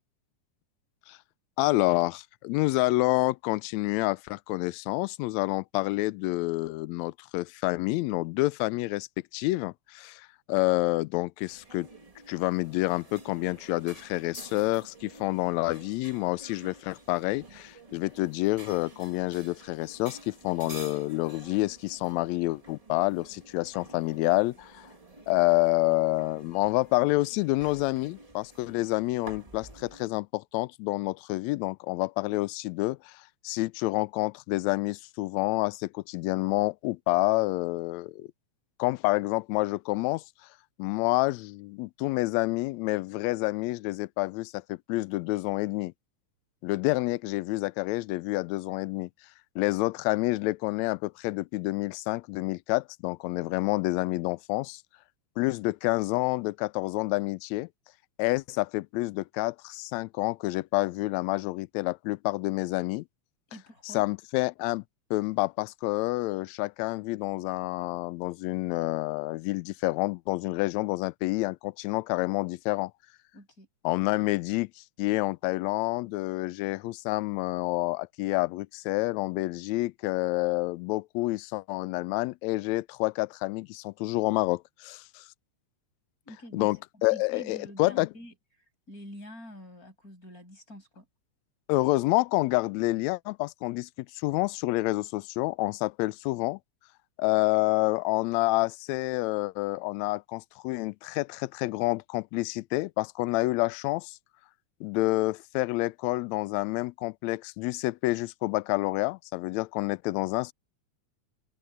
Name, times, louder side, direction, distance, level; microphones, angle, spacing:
voice 1, 1.6-9.1 9.3-11.9 12.3-24.9 25.3-38.3 38.8-40.2 40.8-45.9 46.6-49.1 49.5-54.8 55.4-57.7 58.2-63.0 63.9-64.8 65.1-72.9 73.8-85.2 86.5-88.1 91.7-93.9 94.1-96.6 97.2-104.2 104.8-110.5, left 21 dB, 80° left, 1.7 m, -28 dB
sound 1, 11.4-30.1, right 2 dB, 20° right, 0.9 m, -50 dB
voice 2, 63.5-64.0 73.3-73.7 86.2-88.3 88.9-91.1, left 1 dB, 25° left, 8.4 m, -46 dB
omnidirectional pair, 3.5 m